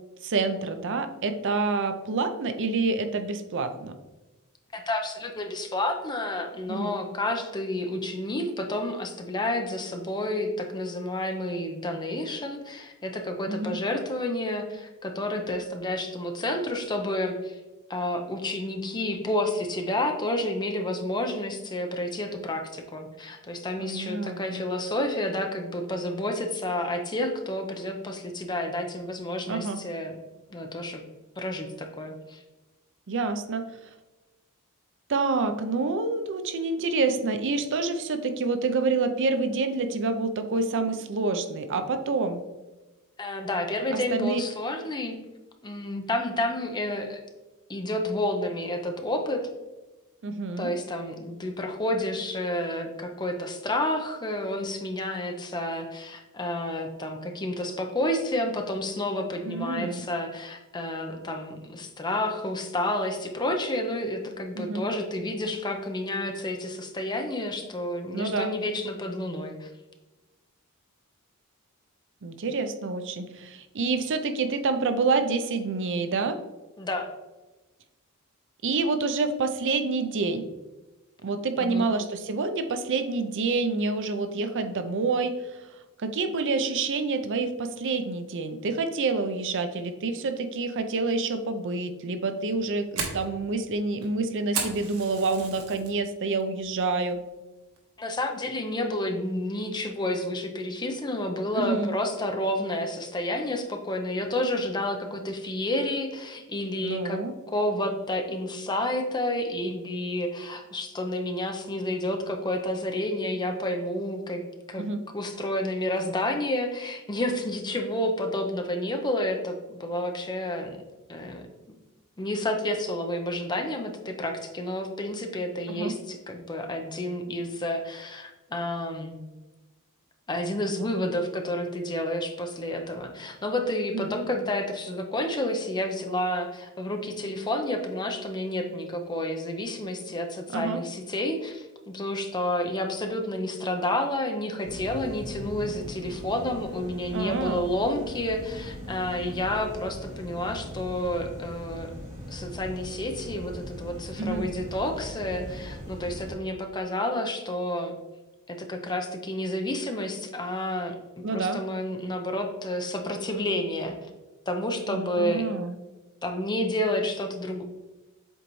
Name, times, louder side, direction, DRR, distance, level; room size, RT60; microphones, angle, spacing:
voice 1, 0.2-3.9 6.7-6.9 13.5-13.8 23.8-24.6 29.5-29.8 33.1-33.6 35.1-42.4 43.9-44.4 50.2-50.7 59.5-60.0 64.5-64.8 68.1-68.5 72.2-76.4 78.6-80.5 81.2-85.4 86.0-97.2 101.5-101.9 106.8-107.3 114.8-115.0 125.7-125.9 133.9-134.2 140.5-140.8 147.1-147.6 154.2-154.5 161.2-161.6 164.9-165.8, right 3 dB, 55° right, 9 dB, 0.5 m, -27 dB
voice 2, 4.7-17.6 17.9-30.1 30.5-31.0 31.4-32.4 43.2-45.2 45.6-47.2 47.7-49.4 50.6-69.7 76.8-77.1 81.6-81.9 98.0-107.2 107.5-114.4 114.7-114.8 115.1-120.8 121.1-121.4 122.2-129.2 130.3-151.9 152.3-157.9 158.5-161.0 161.3-164.0 164.5-165.5 166.2-167.6, left 1 dB, 20° left, 4 dB, 0.7 m, -30 dB
Fire, 92.4-95.9 96.3-96.7 97.1-97.2 97.8-98.1, right 5 dB, 90° right, 1.3 m, -34 dB
sound 1, 144.6-156.3, equal, 35° right, 1.8 m, -40 dB
7.8 x 4.0 x 3.1 m, 1.1 s
head